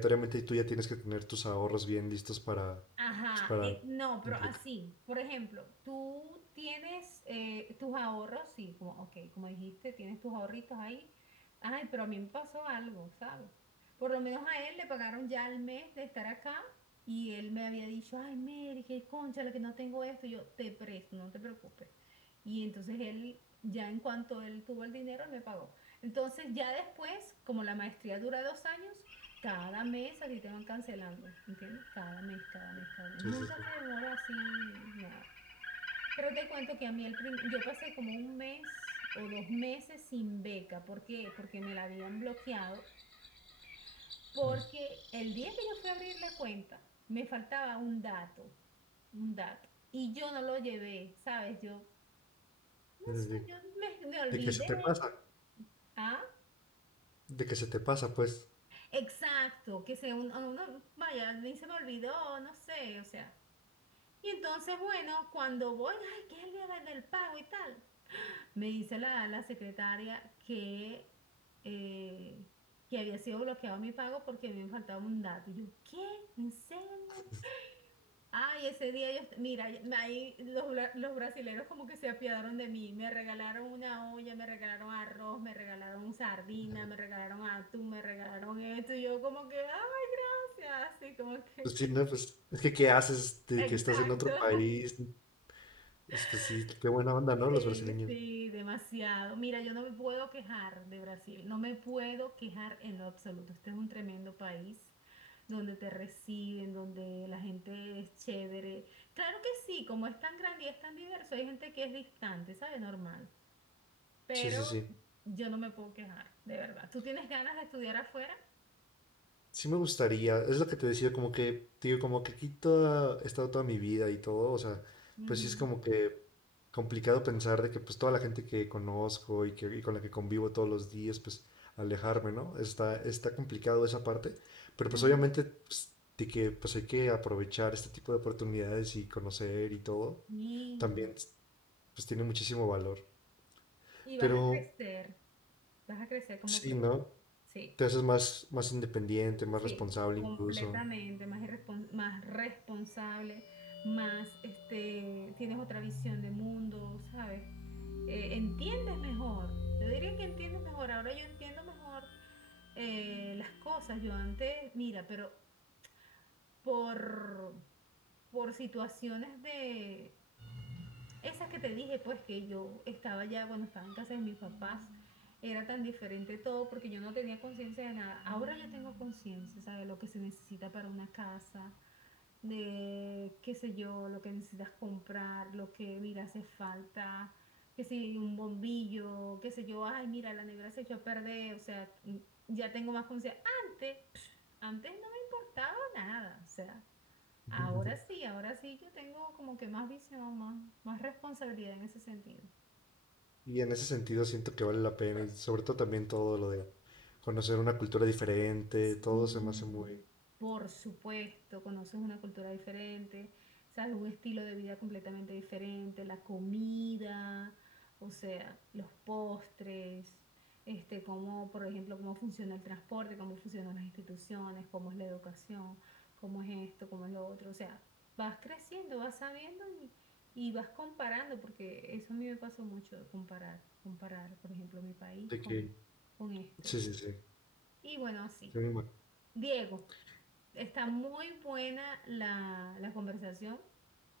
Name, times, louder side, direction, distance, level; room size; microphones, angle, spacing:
voice 1, 0.0-2.8 3.5-3.7 4.3-4.5 33.2-33.5 44.4-44.6 53.1-53.4 54.5-55.1 57.3-58.4 77.1-77.4 91.6-92.2 92.5-95.1 95.5-98.1 114.3-114.8 119.5-121.6 121.8-126.1 126.7-135.8 136.2-140.2 140.8-141.1 142.0-143.0 143.9-144.6 146.5-147.0 147.8-150.8 197.5-197.9 203.5-210.0 235.3-235.7 236.6-237.2 238.5-238.8, left 2 dB, 20° left, 0.9 m, -34 dB
voice 2, 3.0-13.5 14.0-16.7 17.1-22.2 22.4-23.4 23.6-35.3 36.2-38.7 39.1-42.8 43.7-44.1 44.3-46.8 47.1-48.5 49.1-49.6 49.9-51.8 53.0-54.9 55.6-55.7 56.0-56.3 58.7-63.3 64.2-67.8 68.1-71.0 71.6-72.5 72.9-77.9 78.3-91.9 93.6-94.6 96.1-96.8 97.5-104.8 105.1-113.3 114.3-114.8 115.3-118.4 125.2-125.7 134.9-135.3 140.3-141.1 144.1-145.1 145.9-146.7 147.5-147.7 149.6-149.9 150.2-157.4 158.1-165.3 166.0-166.2 166.6-167.7 168.3-170.1 171.2-174.8 175.4-182.1 182.4-187.3 187.8-192.2 192.5-194.3 194.6-196.8 197.5-202.5 209.1-210.0 210.4-220.1 220.7-227.8 228.2-229.9 230.4-235.7 236.2-236.8 237.8-238.5 239.3-239.9 240.5-243.6, right 3 dB, 30° right, 1.1 m, -42 dB
sound 1, 29.1-39.7 41.2-46.4, left 1 dB, 5° left, 1.1 m, -48 dB
sound 2, 149.3-151.8 152.1-152.3 153.3-164.5, left 3 dB, 90° left, 0.7 m, -45 dB
sound 3, 170.4-181.8, equal, 85° right, 3.5 m, -56 dB
11.5 x 6.1 x 5.4 m
head